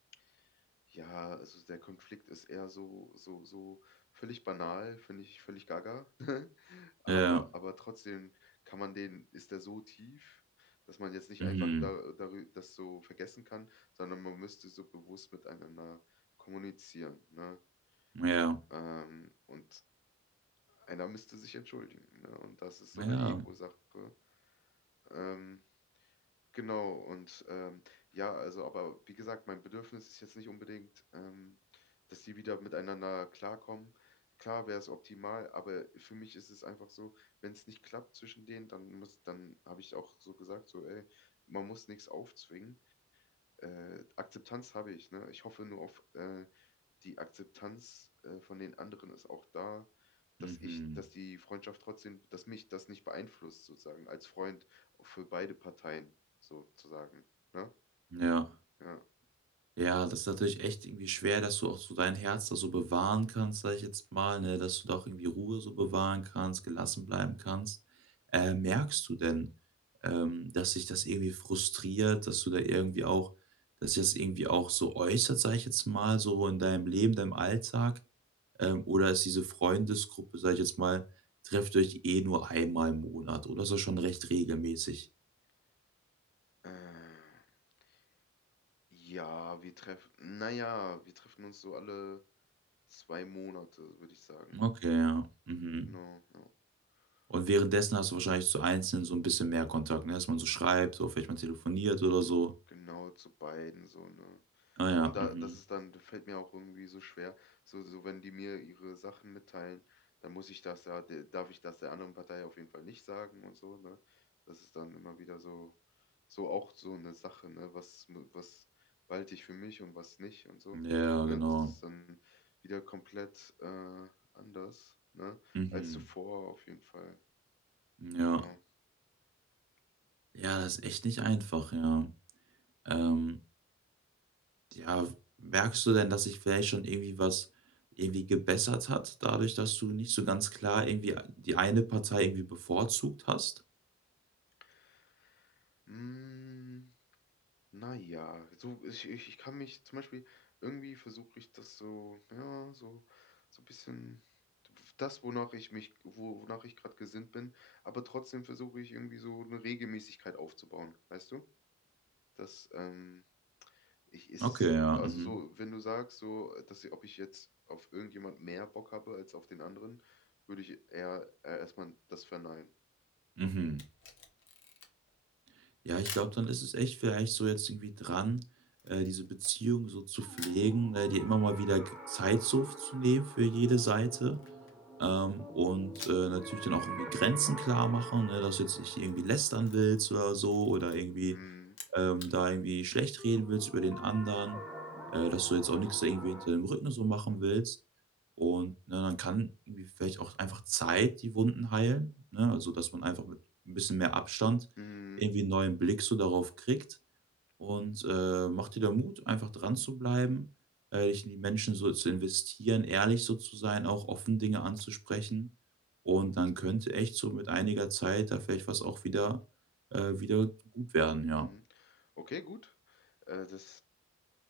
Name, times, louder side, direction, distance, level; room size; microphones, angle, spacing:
voice 1, 0.9-16.0 16.4-17.6 18.7-19.8 20.8-24.1 25.1-25.6 26.5-42.8 43.6-46.7 47.0-49.8 50.4-56.1 56.5-57.2 57.5-57.7 58.8-59.0 86.6-87.4 88.9-92.2 92.9-94.6 95.8-96.5 102.7-104.4 105.0-114.2 114.5-115.7 116.3-118.6 119.1-120.8 121.3-127.2 128.2-128.6 144.6-145.4 145.9-146.9 147.7-154.2 154.7-161.4 162.4-163.2 163.7-164.7 164.9-172.7 173.4-173.5 191.3-191.7 204.8-205.3 221.4-221.6 221.9-223.8, left 5 dB, 55° left, 0.4 m, -45 dB
voice 2, 7.1-7.4 11.4-11.9 18.1-18.6 23.0-23.4 50.4-51.0 58.1-58.5 59.8-67.8 68.3-69.5 70.0-73.3 73.8-78.0 78.6-80.1 80.3-81.0 81.4-85.1 94.5-95.9 97.3-102.5 104.8-105.5 120.7-121.7 125.5-126.0 128.0-128.4 130.3-132.1 132.9-133.4 134.7-135.1 135.4-137.5 138.0-143.5 164.4-165.3 173.4-173.8 175.8-178.4 178.9-184.4 185.0-191.4 191.9-194.6 195.1-197.8 198.4-203.4 203.7-204.6 205.2-206.8 207.6-210.5 210.9-215.5 216.1-219.4 219.9-221.5, right 4 dB, 80° right, 0.5 m, -31 dB
Camera, 173.6-175.1 176.0-176.4 178.8-180.0 180.3-180.7 183.3-184.8 185.9-186.4 186.7-186.8 188.8-190.2 190.5-191.0 191.6-192.4, left 6 dB, 75° left, 0.8 m, -48 dB
sound 1, 180.2-191.1 193.2-196.5, right 2 dB, ahead, 0.6 m, -46 dB
5.3 x 2.4 x 2.9 m
head